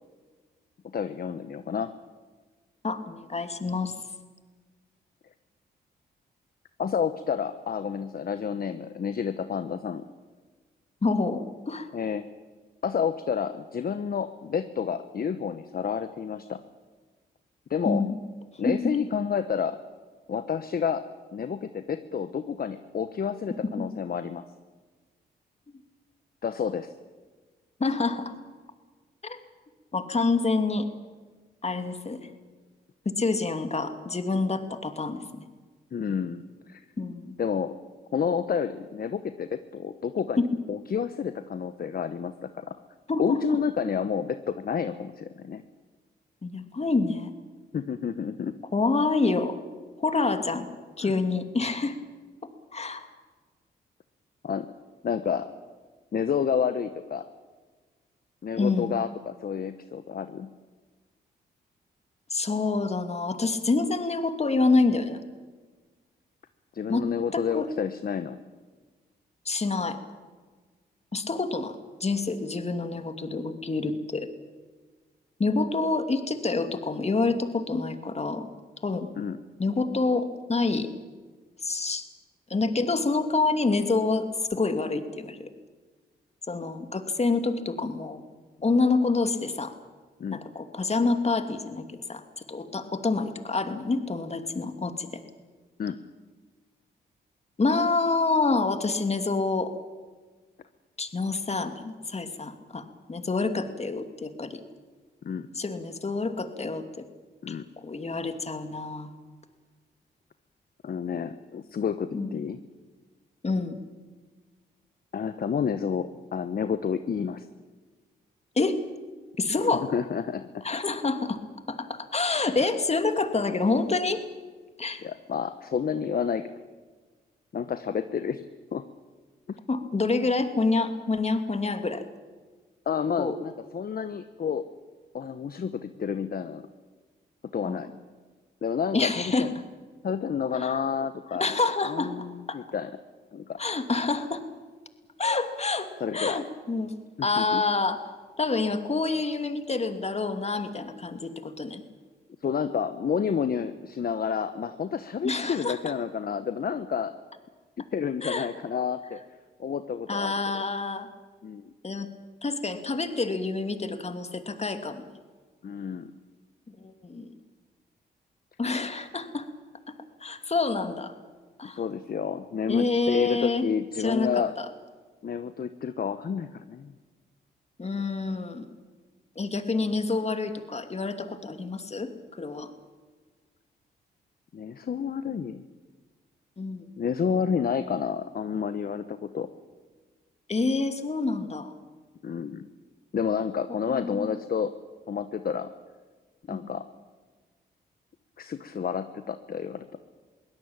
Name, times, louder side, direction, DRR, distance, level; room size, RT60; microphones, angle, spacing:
voice 1, 0.9-1.9 6.8-10.0 11.9-12.3 12.8-16.6 17.7-18.0 18.6-19.8 20.3-21.0 21.3-24.4 26.4-26.9 35.9-36.8 37.4-37.7 38.1-40.4 40.7-42.7 43.2-45.6 47.7-48.6 51.0-51.1 54.4-54.7 55.0-55.5 56.1-57.2 58.4-60.5 66.7-68.4 79.2-79.4 90.2-90.4 95.8-96.0 105.2-105.5 107.4-107.7 110.8-112.6 115.1-117.4 119.7-120.6 125.0-126.4 127.5-128.4 128.7-128.8 129.5-129.6 132.9-134.7 135.1-136.6 137.5-137.9 138.6-139.5 140.0-141.6 141.8-142.9 143.3-143.6 146.0-146.4 147.2-147.6 152.4-157.1 157.9-159.2 159.6-160.3 161.4-161.7 165.6-166.1 171.8-174.5 175.2-176.9 184.5-185.6 187.0-189.5 192.2-192.6 193.1-194.7 195.1-195.7 196.5-196.8 198.4-199.9, left 7 dB, 55° left, 11 dB, 1.0 m, -30 dB
voice 2, 2.8-3.9 11.0-11.9 17.8-18.2 18.7-18.8 27.8-28.3 29.2-29.4 29.9-30.9 31.6-32.3 33.2-35.2 37.0-37.3 40.4-40.5 43.1-43.6 46.4-47.3 48.7-49.5 50.0-50.7 51.0-52.0 52.7-53.1 58.5-58.9 62.3-65.2 66.9-67.0 67.3-67.7 69.4-70.0 71.1-74.3 75.4-78.5 78.8-79.1 79.6-80.9 81.6-82.0 82.5-85.5 86.5-88.2 88.6-89.7 90.3-95.1 97.6-99.7 101.0-104.6 105.5-107.0 107.5-107.6 107.8-109.1 112.1-112.4 113.4-113.7 118.6-118.8 119.4-119.9 120.6-121.4 121.7-124.2 124.8-125.0 129.7-132.0 133.2-133.3 137.6-137.8 138.9-139.5 140.5-140.8 141.4-142.6 143.6-144.4 145.2-146.9 147.2-148.0 148.4-151.8 155.2-155.9 158.2-158.5 160.1-161.1 161.8-162.1 162.4-165.1 166.8-167.3 168.6-169.5 170.2-171.1 171.6-171.8 172.7-173.7 174.0-174.3 177.8-178.7 179.4-182.7 186.6-186.9 190.5-191.7 193.9-194.3 196.5-196.7, left 3 dB, 35° left, 8 dB, 2.6 m, -27 dB
23.0 x 17.0 x 8.9 m, 1.4 s
supercardioid pair, 60°, 19 cm